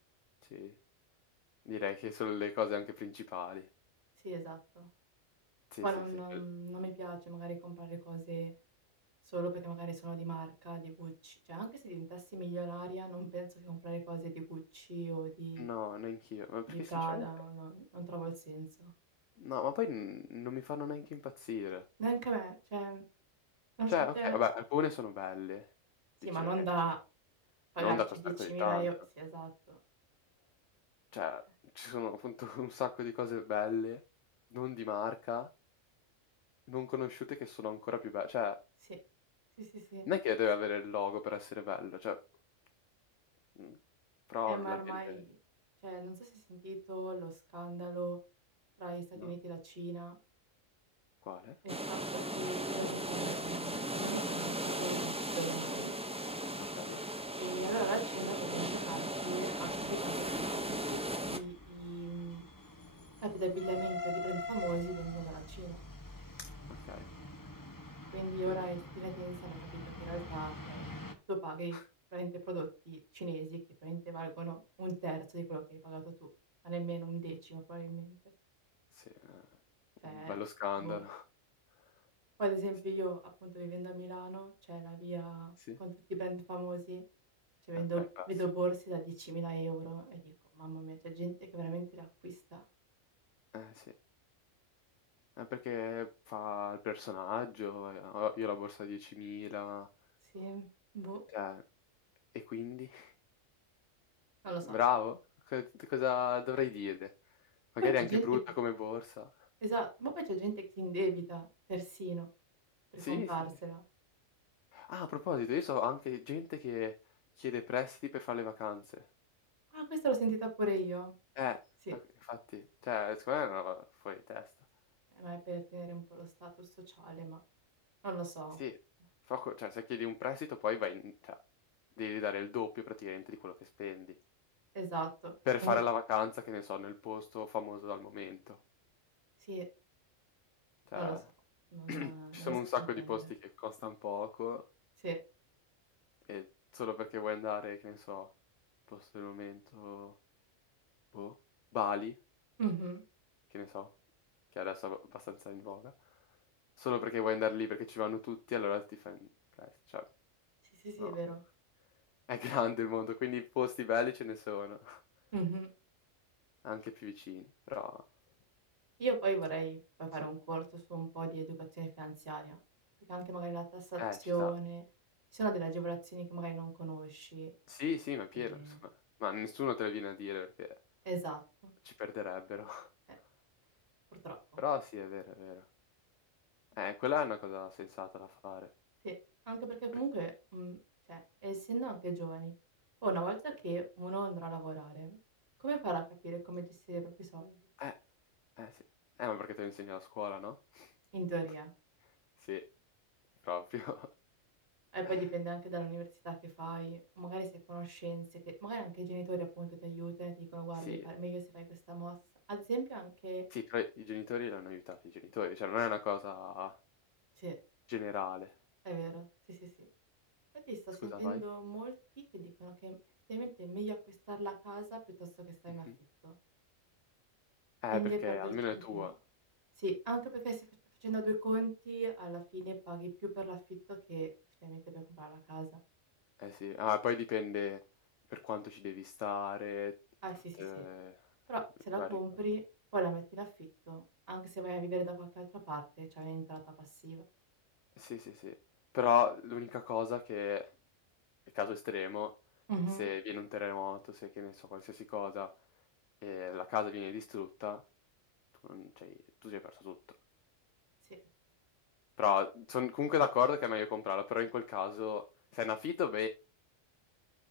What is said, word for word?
Sì, direi che sono le cose anche principali. Sì, esatto. Sì, Poi sì, non sì, que non non mi piace magari comprare cose solo perché magari sono di marca, di Gucci, cioè anche se diventassi miliardaria non penso che comprare cose di Gucci o di No, neanch'io, ma di perché Prada sinceramente non non trovo il senso. no, ma poi n non mi fanno neanche impazzire. Neanche a me, cioè Cioè, okay, nonostante vabbè, alcune sono belle, Sì, ma non dice da non da pagarci costare così diecimila eu tanto. sì, esatto. Cioè, Eh. ci sono appunto un sacco di cose belle, non di marca, non conosciute che sono ancora più be cioè Sì. Sì, sì, sì. non è che deve avere il logo per essere bello, cioè mhmm, però Eh, ma alla fine ormai cioè non so se hai sentito lo scandalo tra gli Stati No. Uniti e la Cina Quale? e il fatto che E allora la Cina vorrebbe farsi anche i i mhmm, capi d'abbigliamento di brand famosi vengono dalla Cina. Okay. Quindi ora gli statunitensi hanno capito che in realtà, cioè, tu paghi praticamente prodotti cinesi che praticamente valgono un terzo di quello che hai pagato tu, ma nemmeno un decimo probabilmente. Sì, eh, un Cioè, bello scandalo. boh. Poi ad esempio io appunto vivendo a Milano, c'è la via Sì. con tutti i brand famosi, cioè Okay, vendo vedo classico. borse da diecimila euro e dico: "Mamma mia, c'è gente che veramente le acquista". Eh, sì. Eh, perché fa il personaggio, e ho io ho la borsa da diecimila. Sì, boh. Cioè, e quindi? Non lo so. Bravo? Co cosa dovrei dire? Poi Magari è c'è anche gente brutta che come borsa. esa ma poi c'è gente che si indebita persino per Sì, sì, sì. comprarsela. Ah, a proposito, io so anche gente che chiede prestiti per far le vacanze. Ah, questa l'ho sentita pure io. Eh, Sì. ok, infatti, cioè secondo me è una roba fuori di testa. Eh, ma è per tenere un po' lo status sociale, ma non lo so. Sì, poco cioè se chiedi un prestito poi vai in cioè devi dare il doppio praticamente di quello che spendi. Esatto. Per fare la Quindi vacanza, che ne so, nel posto famoso al momento. Sì. Non lo Cioè, so, non non ci sono un riesco a sacco di posti comprendere. che costan poco Sì. e solo perché vuoi andare, che ne so, posto del momento, boh, Bali, Mh-mh. che ne so, che adesso è ab abbastanza in voga, solo perché vuoi andar lì perché ci vanno tutti, allora ti fai un prest cioè Sì, sì, sì, è no. vero. È grande il mondo, quindi posti belli ce ne sono. Mh-mh. Anche più vicini, però Io poi vorrei poi fare Sì. un corso su un po' di educazione finanziaria, perché anche magari la Eh, ci sta. tassazione, ci sono delle agevolazioni che magari non conosci Sì, sì, ma è pieno, e insomma, ma nessuno te le viene a dire perché Esatto. ci perderebbero. Eh, purtroppo. Però sì, è vero, è vero. Eh, quella è una cosa sensata da fare. Sì, anche perché Per comunque, mhmm, cioè essendo anche giovani, poi una volta che uno andrà a lavorare, come farà a capire come gestire i propri soldi? Eh, eh sì. Eh, ma perché te lo insegna la scuola, no? In teoria. Sì, proprio. E poi dipende anche dall'università che fai, o magari se hai conoscenze che magari anche i genitori appunto ti aiutano e ti dicono: "Guarda, devi Sì. fare meglio se fai questa mossa". Ad esempio anche Sì, poi i genitori l'hanno aiutati i genitori, cioè non è una cosa Sì. generale. È vero, sì, sì, sì. Infatti sto Scusa, vai. sentendo molti che dicono che effettivamente è meglio acquistar la casa piuttosto che stare in Mh-mh. affitto. Eh, Quindi è perché per almeno è tua. decidere. Sì, anche perché se f facendo due conti alla fine paghi più per l'affitto che effettivamente per comprare la casa. Eh sì, ah, poi dipende per quanto ci devi stare, Ah sì, sì, sì. tutte Però se la varie cose. compri, poi la metti in affitto, anche se vai a vivere da qualche altra parte c'hai un'entrata passiva. Sì, sì, sì. Però l'unica cosa che, caso estremo, Mh-mh. se viene un terremoto, se che ne so, qualsiasi cosa, e la casa viene distrutta, tu non c'hai tu ci hai perso tutto. Sì. Però son comunque d'accordo che è meglio comprarla, però in quel caso se è in affitto, beh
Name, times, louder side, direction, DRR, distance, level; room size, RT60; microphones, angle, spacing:
voice 1, 1.7-3.7 5.7-5.9 6.3-6.4 15.6-17.3 19.4-21.8 23.9-25.7 26.4-26.5 27.8-28.0 28.4-28.9 31.1-31.4 31.7-34.0 34.5-35.5 36.7-38.6 40.1-42.2 43.6-43.8 44.3-45.2 49.2-49.4 51.3-51.6 56.6-57.0 66.7-67.1 68.5-68.6 71.7-71.8 78.9-79.4 80.0-81.2 85.7-85.8 87.8-88.3 93.5-93.9 95.4-99.9 101.3-101.6 102.3-103.1 104.6-105.2 105.5-107.1 107.8-109.3 113.0-113.3 114.7-116.9 117.4-119.0 121.4-121.6 122.3-124.5 128.6-128.8 129.3-131.3 132.0-134.1 135.5-138.6 140.9-141.2 141.9-144.6 146.3-146.5 146.7-148.3 148.9-150.1 151.1-151.3 151.7-152.1 153.5-153.9 154.6-155.9 156.8-159.3 159.6-160.0 161.0-161.1 162.3-165.0 166.6-167.9 174.0-174.5 177.7-178.8 179.2-180.7 181.8-182.9 184.6-185.6 186.8-188.7 197.8-197.9 198.6-198.8 199.2-200.9 202.5-202.6 203.4-204.1 205.1-205.2 210.7-211.1 213.5-216.7 217.9-218.5 221.1-221.4 225.9-226.0 227.8-229.1 236.4-237.8 238.3-239.9 240.6-241.1 242.0-242.1 248.0-248.5 248.9-250.7 251.5-252.3 253.0-255.5 256.2-257.8 258.7-259.1 259.4-259.9 262.2-265.2 265.5-266.3, left 9 dB, 65° left, 9 dB, 1.0 m, -36 dB
voice 2, 4.2-4.9 5.8-8.5 9.3-15.7 16.7-18.9 22.0-23.0 23.8-24.4 26.2-27.0 27.7-28.0 28.5-29.8 39.6-40.1 44.5-45.3 45.8-48.2 48.8-50.2 51.6-55.9 57.4-60.4 60.9-61.0 61.3-62.4 63.2-65.8 68.1-69.6 70.0-70.9 71.3-71.8 72.1-76.0 76.6-78.2 80.0-80.4 80.8-81.0 82.4-85.5 85.8-87.0 87.7-92.6 100.3-100.7 100.9-101.2 104.4-104.7 107.8-108.2 109.6-112.3 112.9-113.8 119.7-121.1 121.9-122.0 125.2-126.5 127.0-127.4 128.0-128.6 134.7-135.3 135.6-135.8 139.5-139.6 140.9-141.2 141.7-142.5 143.0-143.2 145.0-145.2 152.6-153.0 160.8-161.4 165.3-165.7 169.0-172.6 173.1-174.0 174.3-174.8 175.3-177.5 178.3-178.8 181.0-181.7 184.2-184.6 189.0-189.1 189.5-190.8 191.1-192.5 193.0-195.2 195.6-197.6 201.1-201.7 204.9-208.2 208.6-212.2 212.5-213.4 217.4-217.5 218.8-219.9 220.7-221.9 222.3-223.0 223.3-224.0 224.3-225.0 225.6-225.9 226.2-226.3 227.9-228.5 228.9-229.1 229.8-230.7 231.0-233.6 233.9-234.3 234.6-235.7 240.2-240.9 241.5-241.6 241.9-242.6 242.9-246.6 247.0-247.2 252.7-253.1, right 3 dB, 50° right, 2 dB, 2.7 m, -38 dB
sound 1, 51.7-61.4, right 1 dB, 5° right, 0.5 m, -37 dB
sound 2, 59.5-71.1, left 3 dB, 15° left, 1.1 m, -45 dB
12.0 x 5.2 x 2.8 m, 0.28 s
omnidirectional pair, 1.3 m